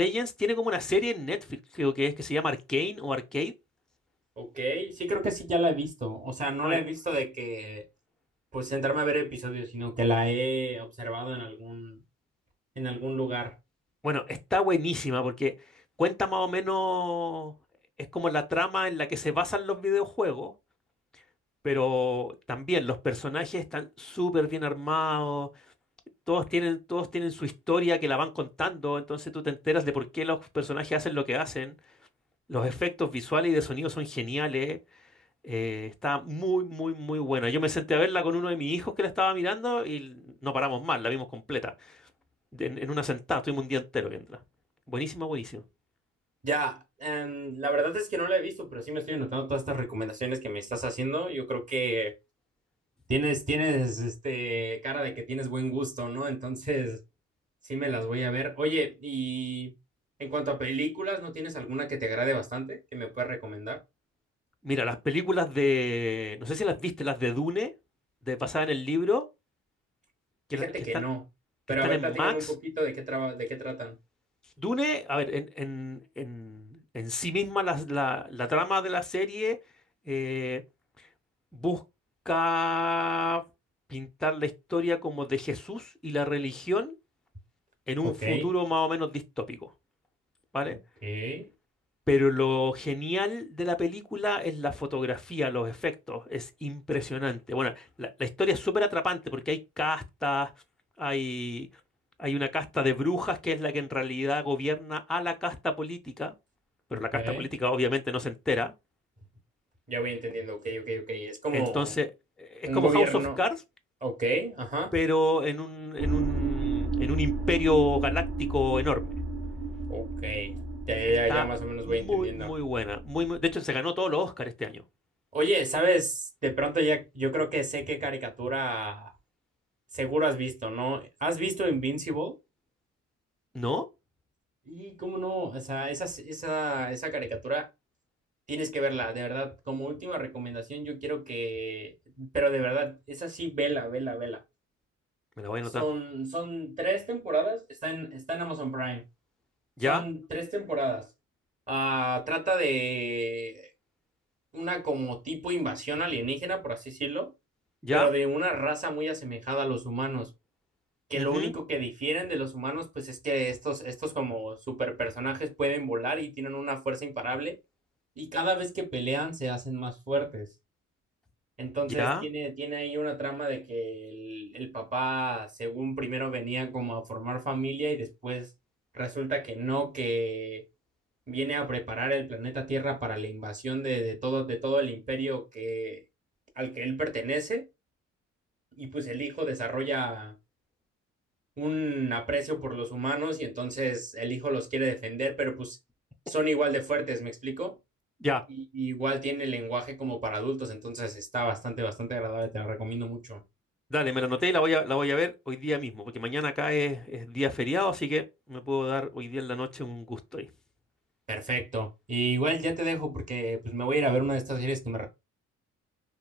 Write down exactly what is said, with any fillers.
Legends tiene como una serie en Netflix, creo que es, que se llama Arcane o Arcade. Ok, sí, creo que sí ya la he visto. O sea, no la he visto de que, pues, sentarme a ver episodios, sino que la he observado en algún, en algún lugar. Bueno, está buenísima porque cuenta más o menos, es como la trama en la que se basan los videojuegos, pero también los personajes están súper bien armados, todos tienen, todos tienen su historia que la van contando, entonces tú te enteras de por qué los personajes hacen lo que hacen. Los efectos visuales y de sonido son geniales. Eh, está muy, muy, muy buena. Yo me senté a verla con uno de mis hijos que la estaba mirando y no paramos más, la vimos completa. En, en una sentada, estuvimos un día entero viéndola. Buenísima, buenísima. Ya, em, la verdad es que no la he visto, pero sí me estoy anotando todas estas recomendaciones que me estás haciendo. Yo creo que tienes, tienes, este, cara de que tienes buen gusto, ¿no? Entonces, sí me las voy a ver. Oye, y en cuanto a películas, ¿no tienes alguna que te agrade bastante, que me puedas recomendar? Mira, las películas de... No sé si las viste, las de Dune, de basada en el libro, que, la- Fíjate que que están, no. que Pero a están ver, en platícame un Max. poquito de qué traba- de qué tratan. Dune, a ver, en, en- en- en sí misma la, la- la trama de la serie eh, busca pintar la historia como de Jesús y la religión en un Ok, futuro más o menos distópico, ¿vale? ok. Pero lo genial de la película es la fotografía, los efectos, es impresionante. Bueno, la, la historia es súper atrapante porque hay castas, hay, hay una casta de brujas que es la que en realidad gobierna a la casta política, pero la casta Ok. política obviamente no se entera. Ya voy entendiendo, ok, ok, ok. Es como Entonces, eh, es un como House of gobierno. Cards, Ok, ajá. pero en un, en un, en un imperio galáctico enorme. Ok. Ya, ya, ya, ya Está más o menos voy muy, entendiendo. muy buena. Muy, muy- de hecho, se ganó todos los Oscars este año. Oye, ¿sabes? De pronto ya yo creo que sé qué caricatura seguro has visto, ¿no? ¿Has visto Invincible? ¿No? Y cómo no, o sea, esa, esa, esa caricatura tienes que verla, de verdad. Como última recomendación, yo quiero que, pero de verdad, esa sí, vela, vela, vela. Me la voy a anotar. Son, son tres temporadas, está en, está en Amazon Prime. ¿Ya? Son tres temporadas. Ah, trata de una como tipo invasión alienígena, por así decirlo, pero ¿Ya? de una raza muy asemejada a los humanos, que lo Ujú. único que difieren de los humanos, pues es que estos, estos como super personajes pueden volar y tienen una fuerza imparable, y cada vez que pelean se hacen más fuertes. Entonces ¿Ya? tiene, tiene ahí una trama de que el, el papá, según primero venía como a formar familia y después resulta que no, que viene a preparar el planeta Tierra para la invasión de, de todo, de todo el imperio que, al que él pertenece. Y pues el hijo desarrolla un aprecio por los humanos y entonces el hijo los quiere defender, pero pues son igual de fuertes, ¿me explico? ¿Ya? Y, y igual tiene lenguaje como para adultos, entonces está bastante, bastante agradable, te la recomiendo mucho. Dale, me la anoté y la voy a, la voy a ver hoy día mismo, porque mañana acá es, es día feriado, así que me puedo dar hoy día en la noche un gusto ahí. Perfecto. Y igual ya te dejo porque pues me voy a ir a ver una de estas series que me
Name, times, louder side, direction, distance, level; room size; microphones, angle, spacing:
voice 1, 0.0-3.5 6.6-6.8 14.0-15.5 16.0-17.5 18.1-20.5 21.6-25.5 26.3-31.8 32.5-34.8 35.4-42.0 42.5-44.4 44.9-45.6 64.6-67.7 68.3-69.2 70.5-70.7 70.9-71.0 71.8-72.5 74.6-79.6 80.1-80.6 81.5-81.8 82.3-83.4 83.9-86.9 87.9-89.7 90.5-90.8 92.1-100.5 101.0-101.7 102.2-106.3 106.9-108.7 111.5-112.1 112.4-113.1 113.4-113.5 114.9-118.2 118.5-119.1 121.3-121.5 121.9-124.8 133.5-133.9 145.4-145.8 149.8-150.0 157.8-158.1 161.1-161.5 172.0-172.2 198.2-198.4 203.9-210.5, left 2 dB, ahead, 0.3 m, -29 dB
voice 2, 4.4-7.8 8.5-12.0 12.8-13.5 46.4-52.1 53.1-57.0 57.7-59.7 60.2-63.8 70.5-71.2 71.7-74.0 88.0-88.5 90.7-91.5 107.1-107.5 109.9-111.9 112.7-113.4 114.0-114.9 119.9-120.5 120.9-122.5 125.3-129.1 129.9-132.4 134.7-137.7 138.5-141.9 142.2-144.4 145.6-149.0 149.8-151.1 151.7-153.7 154.5-157.3 157.9-160.3 161.1-167.5 168.2-170.5 171.6-178.5 178.9-180.6 181.3-186.0 186.6-187.7 188.8-190.3 191.6-195.8 196.3-197.8 198.6-203.4 211.3-215.1, right 2 dB, 25° right, 0.9 m, -30 dB
sound 1, 116.0-123.5, right 3 dB, 55° right, 0.9 m, -32 dB
3.0 x 2.2 x 2.2 m
cardioid pair, 90°, 30 cm